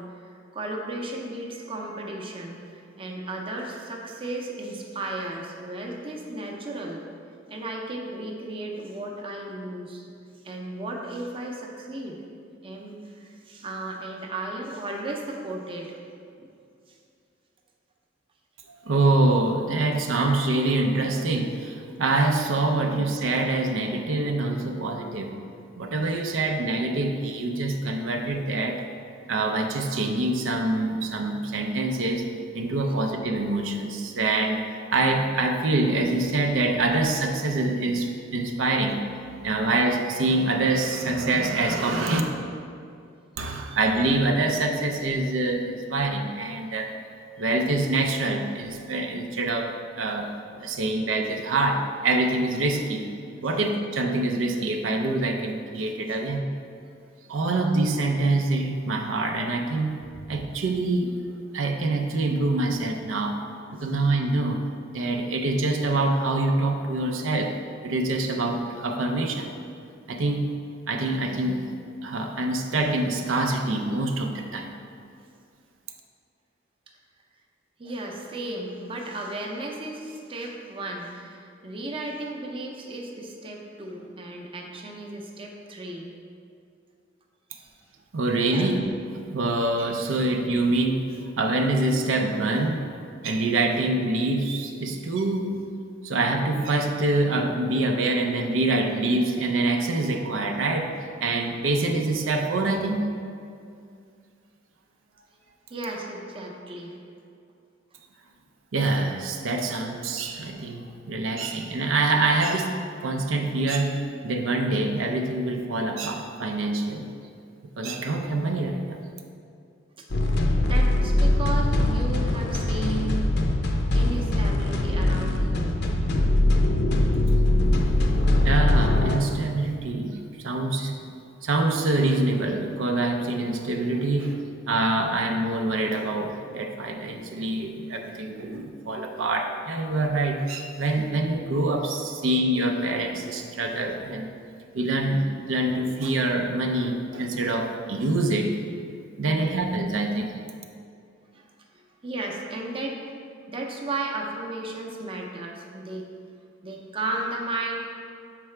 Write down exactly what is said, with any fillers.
Collaboration beats competition, and others' success inspires. Wealth is natural, and I can recreate what I lose. And what if I succeed? And, uh, and I am always supported. Oh, that sounds really interesting. I saw what you said as negative and also positive. Whatever you said negatively, you just converted that uh, by just changing some some sentences into a positive emotions. And I I feel, as you said, that others' success is, is inspiring, uh, while seeing others' success as competition. I believe other success is uh, inspiring, and uh, wealth is natural. Inspe- Instead of uh, saying wealth is hard, everything is risky. What if something is risky? If I lose, I can create it again. All of these sentences hit my heart, and I can actually, I can actually improve myself now, because now I know that it is just about how you talk to yourself. It is just about affirmation. I think, I think, I think uh, I'm stuck in scarcity most of the time. Yes, same. But awareness is step one. Rewriting beliefs is step two, and action is step three. Oh, really? Uh, so it, you mean awareness is step one and rewriting beliefs is two? So I have to first uh, uh, be aware and then rewrite beliefs and then action is required, right? And patience is step four, I think. Yes, exactly. Yes, that sounds, I think, relaxing. And I, I have this constant fear that one day everything will fall apart financially because I don't have money right now. That's because you have seen instability around you. Yeah, instability sounds sounds uh, reasonable because I have seen instability. Uh, I am more worried about that financially everything will fall apart. Yeah, you are right. When when you grow up seeing your parents struggle and you learn learn to fear money instead of use it, then it happens. I think. Yes, and that that's why affirmations matters. They they calm the mind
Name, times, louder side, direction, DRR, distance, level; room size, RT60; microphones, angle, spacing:
voice 1, 0.0-7.0 7.5-10.1 10.4-12.2 12.6-16.0 16.4-16.5 16.9-17.0 20.1-20.2 22.7-23.0 56.1-56.2 77.8-86.1 87.5-87.7 88.5-88.7 105.7-107.0 120.2-123.3 123.9-125.8 149.1-149.3 151.3-151.5 151.7-152.9 153.5-156.1 156.6-157.9, right 2 dB, 30° right, 0 dB, 0.6 m, -35 dB
voice 2, 18.7-25.4 25.8-28.8 29.3-32.3 32.5-34.6 34.9-39.0 39.4-42.2 43.4-46.9 47.4-50.3 50.6-53.1 53.4-56.4 57.3-60.0 60.3-61.2 61.5-63.4 63.7-67.5 67.8-69.5 70.1-70.6 70.9-71.7 72.0-74.7 88.1-93.0 93.2-95.6 96.0-100.9 101.2-103.1 108.7-117.1 117.8-119.0 128.4-131.1 131.4-144.3 144.7-148.6 149.2-150.3, right 2 dB, 85° right, 3 dB, 0.5 m, -25 dB
sound 1, 120.1-129.2, left 1 dB, 60° left, 0.5 m, -22 dB
6.7 x 4.7 x 3.2 m, 2.4 s
head